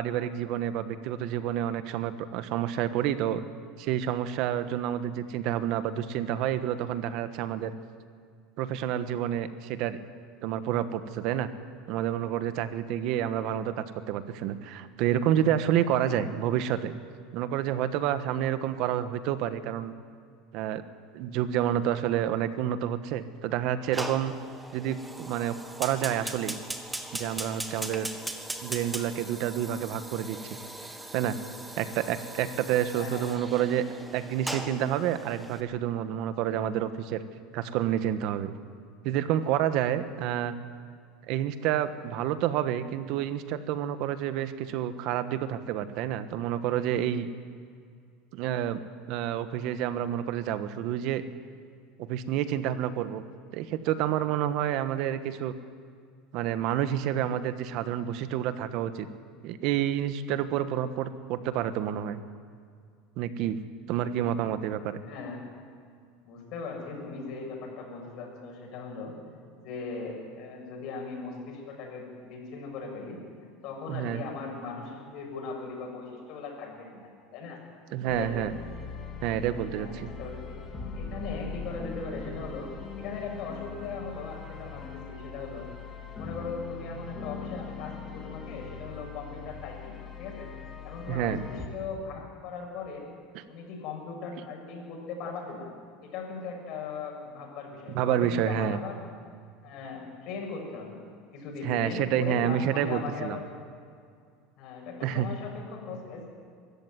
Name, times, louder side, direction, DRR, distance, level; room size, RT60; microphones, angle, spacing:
voice 1, 0.0-3.4 3.8-7.7 8.6-10.0 10.4-11.5 11.9-16.9 17.3-19.9 20.5-20.8 21.1-24.3 24.7-26.6 27.1-28.1 28.6-30.6 31.1-31.4 31.8-33.8 34.1-37.2 37.5-38.5 39.0-40.5 41.3-47.3 48.3-48.8 49.1-51.2 52.0-53.2 53.5-55.5 56.3-59.1 59.4-62.2 63.2-63.6 63.9-65.0 73.9-74.2 77.9-78.5 79.2-80.1 91.1-91.4 97.9-98.8 101.6-103.4 105.0-105.3, right 10 dB, 60° right, 11 dB, 1.3 m, -29 dB
Fire, 23.9-35.6, right 1 dB, 5° right, 1.7 m, -39 dB
voice 2, 32.9-33.4 65.0-65.4 66.3-69.1 69.6-73.2 73.6-77.6 78.1-78.5 79.7-80.6 81.0-82.7 83.0-85.7 86.2-90.5 90.8-93.1 93.5-95.7 96.0-99.0 99.6-101.0 101.3-103.5 104.6-106.3, left 4 dB, 55° left, 0 dB, 7.4 m, -39 dB
sound 1, 78.1-91.7, left 5 dB, 25° left, 3.3 m, -41 dB
23.5 x 14.0 x 9.4 m, 2.2 s
supercardioid pair, 135°, 0 cm